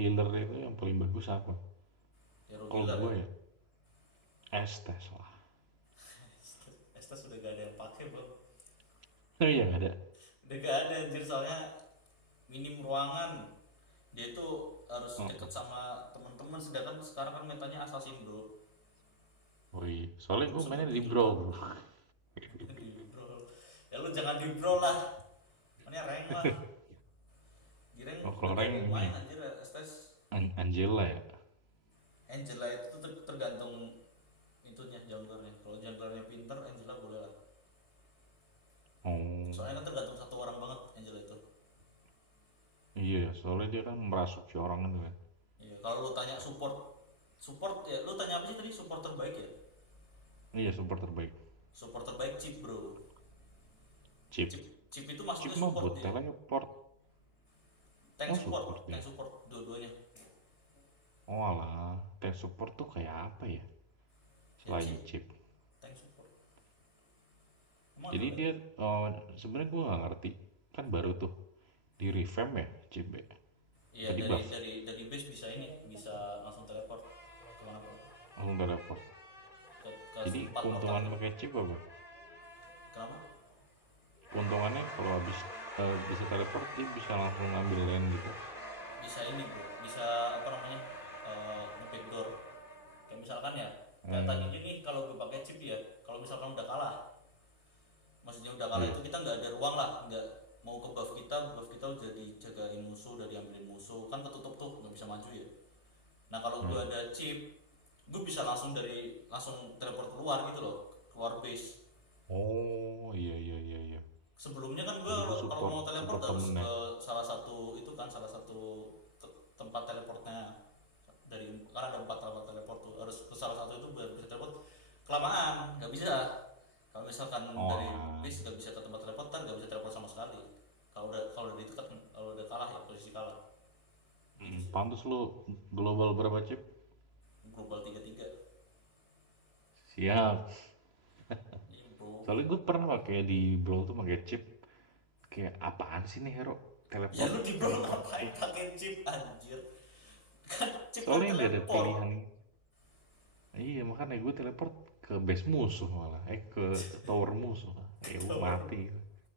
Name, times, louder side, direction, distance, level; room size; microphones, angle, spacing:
voice 1, 0.0-1.6 2.7-3.2 4.5-5.4 9.4-10.0 15.2-15.3 19.7-21.9 22.4-23.1 26.4-26.6 28.2-29.1 30.3-31.4 39.0-39.7 43.0-45.1 50.5-51.3 54.3-54.5 55.4-56.7 58.3-58.4 58.9-59.0 61.3-63.6 64.7-65.2 68.1-70.4 70.7-71.4 72.0-73.3 74.1-74.4 78.4-79.0 80.2-81.8 84.3-85.4 85.8-88.4 94.0-94.5 98.7-99.0 106.6-106.8 112.3-114.0 115.1-115.7 116.0-116.7 127.6-128.3 134.4-136.6 139.9-140.7 141.3-141.6 142.3-144.5 145.3-146.6 146.9-147.3 151.1-152.1 153.5-154.7 155.0-158.9, right 3 dB, 55° right, 1.8 m, -34 dB
voice 2, 2.5-3.1 6.0-8.3 10.4-11.8 12.5-13.5 14.1-18.5 20.4-21.3 22.6-25.2 25.9-26.5 27.9-30.1 32.3-33.9 34.6-37.3 39.5-41.4 45.6-46.8 47.4-49.5 51.7-53.0 54.5-54.6 54.9-56.1 58.2-58.6 58.9-60.3 64.6-64.9 65.8-66.0 68.0-68.5 73.9-77.0 77.6-78.0 79.8-81.2 82.9-83.2 89.0-90.9 91.2-92.3 93.1-93.8 94.1-97.0 98.2-100.3 100.6-105.5 106.3-107.5 108.1-110.8 111.1-111.8 114.4-119.0 119.2-120.5 121.2-126.4 126.9-130.5 130.9-133.4 134.4-134.7 137.4-138.4 141.6-142.3 147.1-151.9 156.7-157.1 158.0-158.8, left 2 dB, 55° left, 5.9 m, -40 dB
sound 1, 75.5-76.3 77.0-83.6 84.2-93.2, equal, 40° left, 5.6 m, -46 dB
28.5 x 13.0 x 8.5 m
omnidirectional pair, 1.3 m